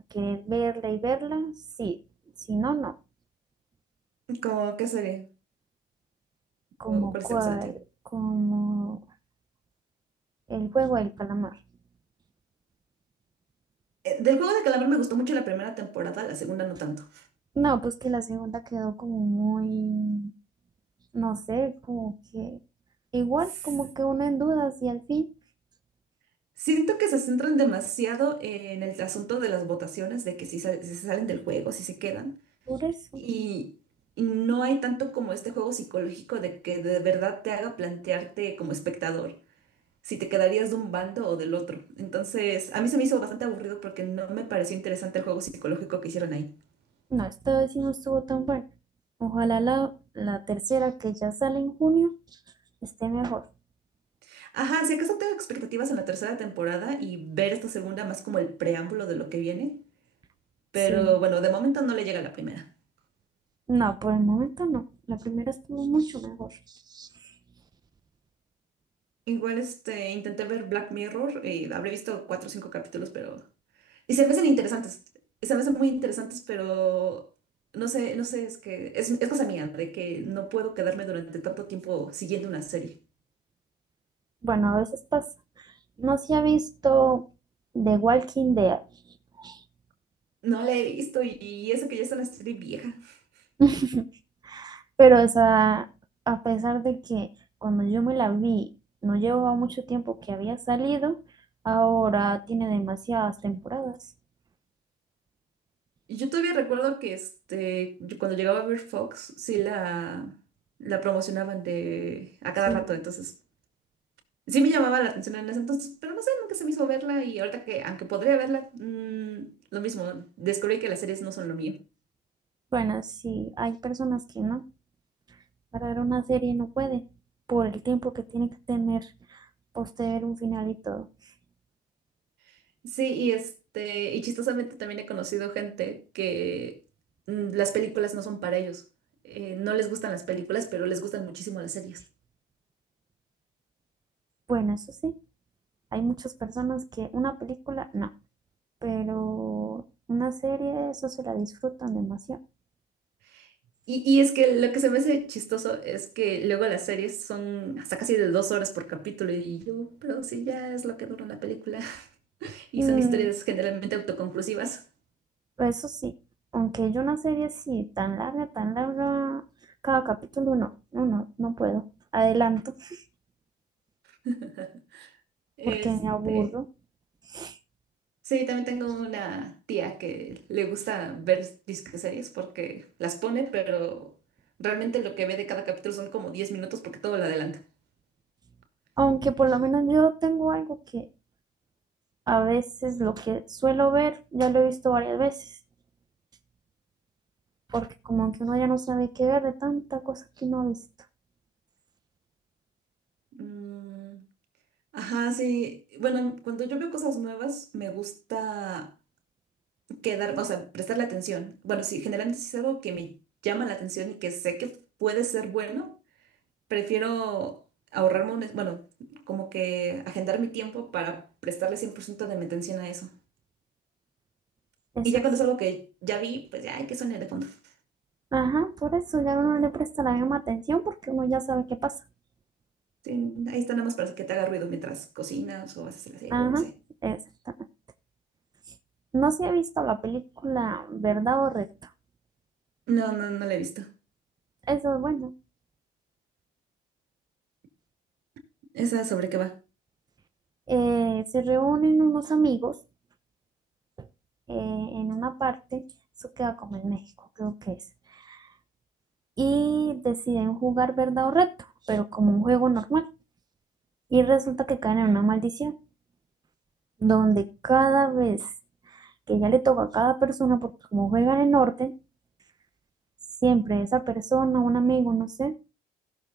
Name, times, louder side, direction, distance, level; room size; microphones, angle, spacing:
voice 1, 0.1-1.5 1.8-2.0 2.5-2.9 6.8-7.7 8.1-9.0 10.5-11.6 17.6-20.3 21.1-22.6 23.1-25.3 32.7-33.2 47.1-48.6 49.2-52.1 53.0-53.4 60.9-61.1 63.7-64.8 65.1-66.6 66.9-67.1 84.4-85.2 85.6-85.7 86.0-87.2 87.7-88.8 89.4-89.6 93.6-94.0 94.4-95.9 96.3-97.3 97.6-98.7 99.0-101.2 101.6-104.0 112.7-112.8 122.7-124.6 125.7-127.0 127.5-129.4 129.7-131.1 144.5-145.1 145.9-148.1 148.8-149.8 150.1-152.4 162.8-163.3 165.6-166.1 166.5-169.4 169.8-171.8 172.1-173.0 175.7-176.6 177.3-177.6 189.0-191.1 192.3-195.5 197.7-200.8 225.0-225.1 228.3-231.9 236.3-236.7 237.0-237.2 237.5-237.6 239.1-241.7 244.7-245.3 250.7-252.8 254.5-255.8 256.2-257.0 257.4-257.8 258.1-258.5 259.4-261.5 261.9-263.1 264.1-265.8 267.0-268.5 268.9-271.9 273.4-275.5, right 5 dB, 25° right, 0.8 m, -25 dB
voice 2, 4.3-5.3 6.9-7.7 14.0-17.1 23.8-23.9 26.6-32.4 33.2-33.7 34.2-39.4 40.1-46.5 54.3-59.8 60.7-62.7 69.3-73.4 74.1-75.0 75.4-77.2 77.7-82.9 90.4-93.2 106.1-110.3 110.8-113.3 114.5-121.8 132.9-136.8 137.3-138.8 139.2-142.0 153.3-153.5 153.9-162.1 162.4-164.8 174.2-175.1 175.6-176.0 176.3-176.5 178.3-184.1 184.6-187.6 203.4-204.2 204.9-208.9 209.9-213.1 213.4-215.9 216.7-217.6 217.9-218.8 219.1-223.1 225.0-227.5 233.0-236.7 242.9-243.9 248.7-249.6, right 7 dB, 80° right, 2.5 m, -29 dB
15.5 x 6.7 x 3.9 m
cardioid pair, 110°, 17 cm